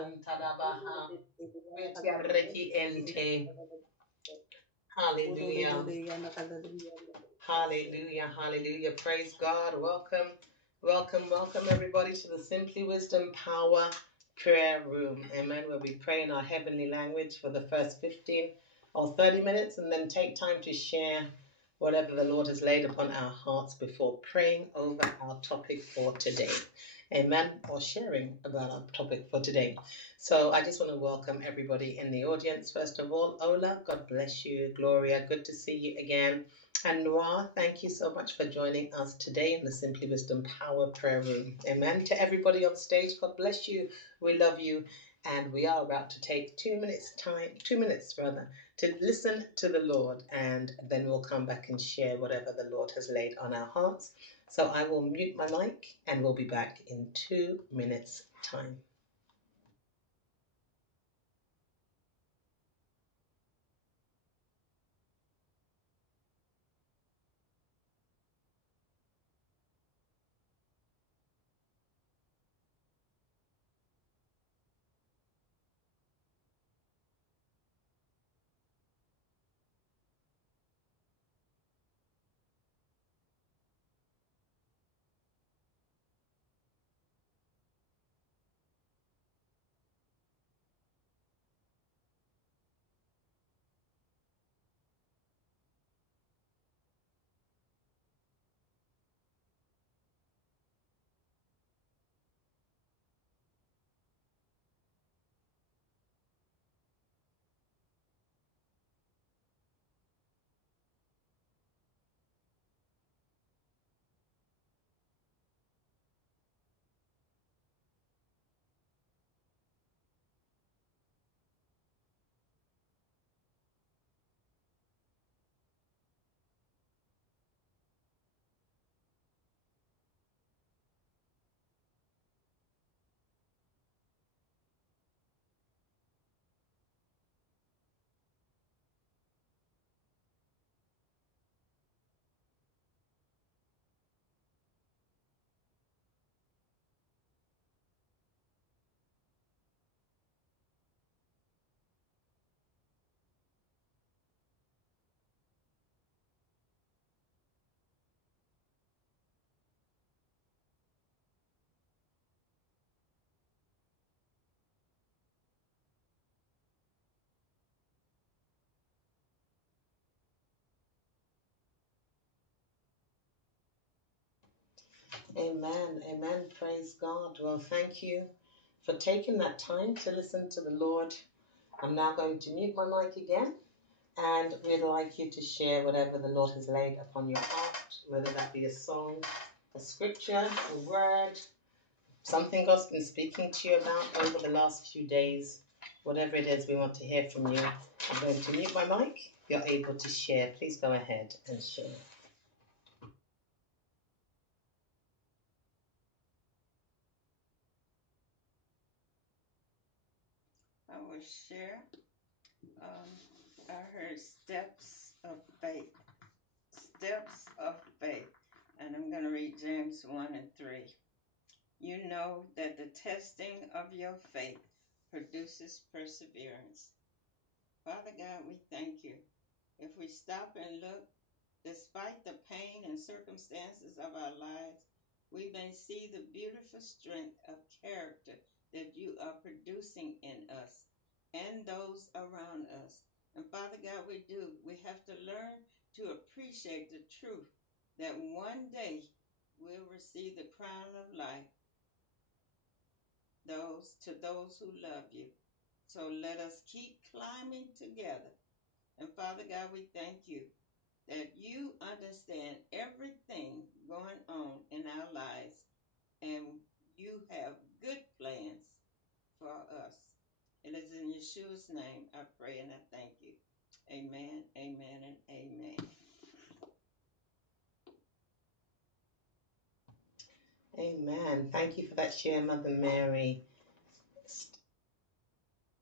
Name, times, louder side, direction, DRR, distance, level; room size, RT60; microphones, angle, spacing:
voice 1, 0.0-1.1 1.8-3.5 5.0-5.9 7.4-10.3 10.8-14.0 14.4-18.5 18.9-21.4 21.8-36.4 36.7-58.8 175.1-178.3 178.8-181.2 181.7-183.5 184.2-189.5 189.7-191.5 192.2-195.6 195.8-202.0 280.7-283.4 284.3-284.6, left 3 dB, 40° left, 2 dB, 1.4 m, -32 dB
voice 2, 0.6-3.2 3.6-3.8 4.3-4.4 5.2-7.1 7.5-8.0, left 1 dB, ahead, 1 dB, 1.4 m, -44 dB
voice 3, 210.9-211.8 212.6-216.0 216.7-220.9 221.8-224.6 225.1-226.9 227.9-229.2 229.8-231.0 231.6-234.8 235.3-238.4 238.7-240.8 241.3-243.0 243.3-245.6 245.9-247.5 248.0-249.1 249.6-251.5 253.4-255.3 255.9-258.3 259.0-260.5 261.1-265.5 266.2-266.6 267.0-268.6 269.4-270.0 270.6-273.3 273.9-276.6, left 4 dB, 65° left, 2 dB, 1.4 m, -46 dB
8.4 x 3.6 x 3.2 m, 0.29 s
omnidirectional pair, 1.1 m